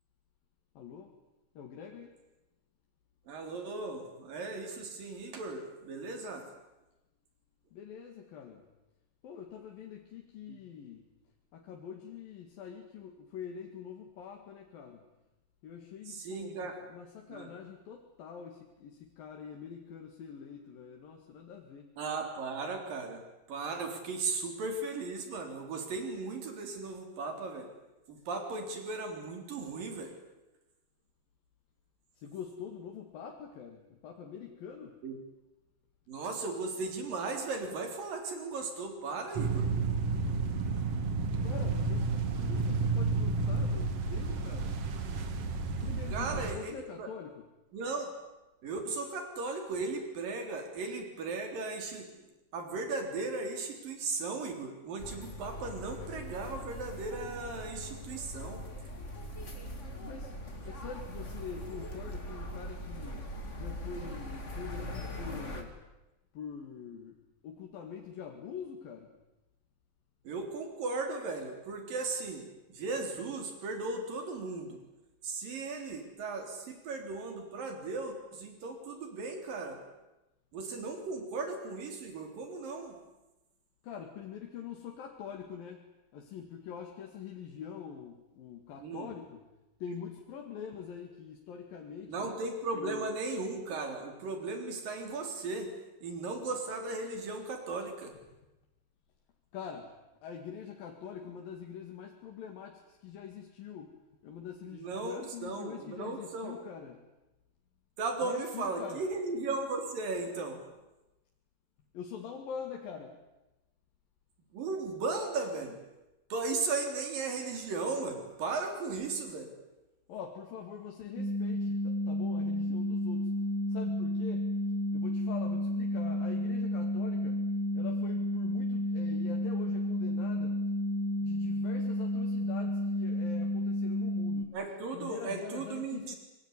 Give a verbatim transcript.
Alô? É o Gregory? Alô, é isso sim, Igor, beleza? Beleza, cara. Pô, eu tava vendo aqui que acabou de sair que o- foi eleito um novo Papa, né, cara? Eu achei, pô, Sim, uma, uma cara. sacanagem total esse, esse cara aí, americano, ser eleito, velho. Nossa, nada a ver. Ah, para, cara, para, eu fiquei super feliz, mano. Eu gostei muito desse novo Papa, velho. O Papa antigo era muito ruim, velho. Você gostou do novo Papa, cara? O Papa americano? Nossa, eu gostei demais, velho. Vai falar que você não gostou, para, Igor. Cara, mas como você pode gostar dele, cara? Primeiro que Cara, você é ele. católico? Não, eu sou católico. Ele prega, ele prega a, insti- a verdadeira instituição, Igor. O antigo Papa não pregava a verdadeira instituição. Mas é sério que você concorda com um cara que já foi condenado por, por ocultamento de abuso, cara? Eu concordo, velho, porque assim, Jesus perdoou todo mundo. Se ele tá se perdoando para Deus, então tudo bem, cara. Você não concorda com isso, Igor? Como não? Cara, primeiro que eu não sou católico, né? Assim, porque eu acho que essa religião, o, o Hum. católico, tem muitos problemas aí que historicamente. Não tem problema nenhum, cara. O problema está em você, em não gostar da religião católica. Cara, a Igreja Católica é uma das igrejas mais problemáticas que já existiu. É uma das religi- Não melhores religiões são, que já não existiu, são. cara. Tá bom, É me sim, fala, que cara. religião você é então? Eu sou da Umbanda, cara. Umbanda, velho? Pô, isso aí nem é religião, mano. Para com isso, velho. Ó, por favor, você respeite, tá, tá bom? A religião dos outros. Sabe por quê? Eu vou te falar, vou te explicar. A Igreja Católica, ela foi por muito, é, e até hoje é condenada de diversas atrocidades que é, aconteceram no mundo. É tudo, Primeira é delas tudo é que mentira.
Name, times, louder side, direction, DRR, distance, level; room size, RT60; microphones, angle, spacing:
voice 1, 0.8-1.1 1.6-2.2 7.7-8.6 9.2-11.1 11.5-15.0 15.6-21.9 32.2-35.0 41.4-44.7 45.8-47.4 60.0-63.2 63.5-65.7 66.3-67.2 67.4-69.1 83.8-85.8 86.1-89.4 89.8-92.3 92.7-93.1 99.5-99.9 100.2-103.9 104.2-107.0 108.2-109.0 111.9-113.2 120.1-123.3 123.7-124.5 124.9-127.4 127.7-130.6 131.2-134.5 134.9-136.1, left 7 dB, 75° left, 2 dB, 3.9 m, -44 dB
voice 2, 3.3-6.4 10.5-10.6 16.1-16.8 17.3-17.5 22.0-23.2 23.5-27.7 28.1-30.1 35.0-35.2 36.1-39.7 46.1-47.1 47.7-48.1 48.6-52.1 52.5-58.6 70.3-74.8 75.2-79.8 80.5-83.0 88.8-89.1 92.1-95.7 96.0-98.1 104.7-106.6 108.0-110.6 114.5-115.8 116.3-119.5 134.5-136.2, right 3 dB, 70° right, 5 dB, 5.4 m, -36 dB
sound 1, 39.4-46.5, right 4 dB, 45° right, 2.6 m, -31 dB
sound 2, 55.0-65.6, equal, 20° left, 2.8 m, -41 dB
sound 3, 121.2-134.4, left 1 dB, 20° right, 6.3 m, -31 dB
25.5 x 22.5 x 9.8 m, 1.0 s
omnidirectional pair, 4.1 m